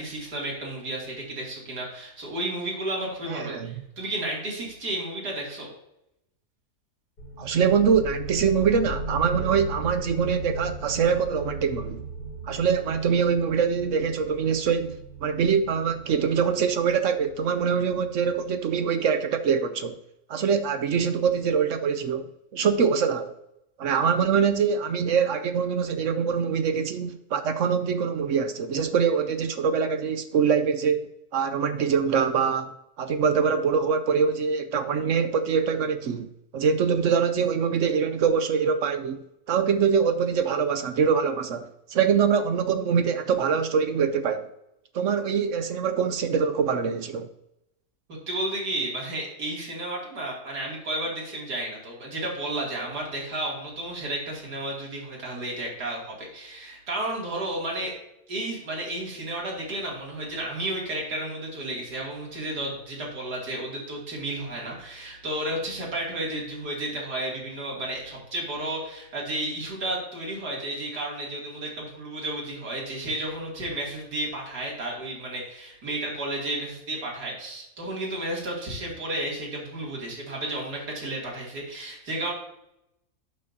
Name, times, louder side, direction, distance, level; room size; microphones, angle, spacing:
voice 1, 0.0-5.7 48.3-57.9 58.3-82.3, right 1 dB, 85° right, 3.2 m, -32 dB
voice 2, 3.3-3.7 7.4-12.0 12.4-15.0 15.2-20.0 20.3-23.3 23.8-32.7 33.0-36.3 36.5-44.5 44.9-47.3, right 6 dB, 65° right, 0.9 m, -24 dB
sound 1, 7.2-18.6, right 2 dB, 90° left, 2.8 m, -37 dB
11.5 x 6.4 x 2.7 m
omnidirectional pair, 1.7 m